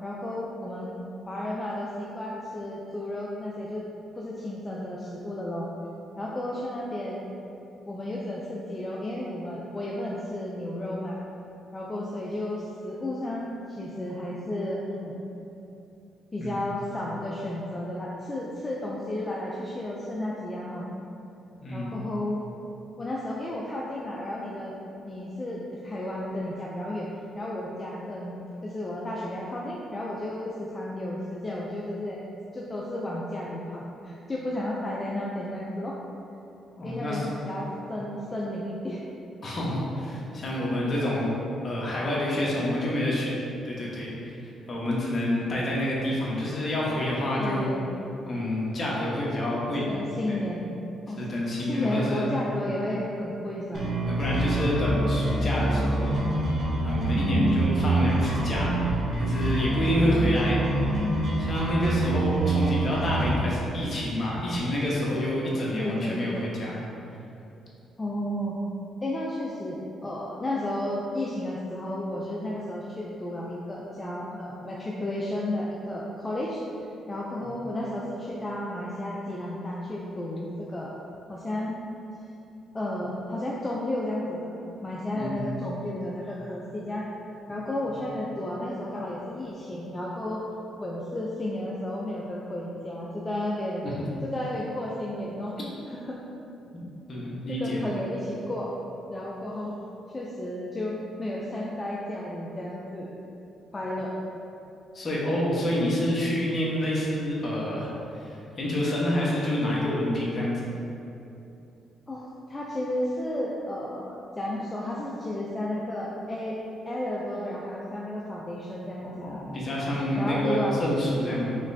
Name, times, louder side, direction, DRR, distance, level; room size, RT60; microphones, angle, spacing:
voice 1, 0.0-1.0 1.3-3.8 4.1-5.7 6.2-7.3 7.8-11.2 11.7-15.2 16.3-20.8 21.7-22.5 23.0-24.7 25.0-27.1 27.3-32.2 32.5-36.0 36.8-39.0 40.8-41.2 47.4-48.0 49.9-50.7 51.1-51.2 51.7-53.9 57.1-57.8 65.8-66.5 68.0-68.6 69.0-76.6 77.1-80.9 81.3-81.8 82.7-84.5 84.8-87.1 87.5-90.5 90.8-93.9 94.2-95.6 95.9-96.2 97.5-98.8 99.1-99.8 100.1-103.1 103.7-104.1 112.1-116.6 116.8-119.4 120.2-120.8, left 1 dB, 20° left, -4 dB, 0.4 m, -32 dB
voice 2, 21.6-22.0 36.8-37.3 39.4-41.3 41.6-43.3 43.6-44.1 44.7-47.7 48.2-49.8 50.3-50.4 51.2-52.2 54.1-56.1 56.8-58.8 59.2-60.6 61.4-66.8 85.1-85.5 96.7-96.8 97.1-97.8 104.9-110.6 119.2-121.6, left 1 dB, 40° left, -5 dB, 1.0 m, -28 dB
sound 1, 53.7-63.3, right 2 dB, 50° right, 1.0 m, -26 dB
5.0 x 3.2 x 2.7 m, 2.8 s
cardioid pair, 90°, 0 cm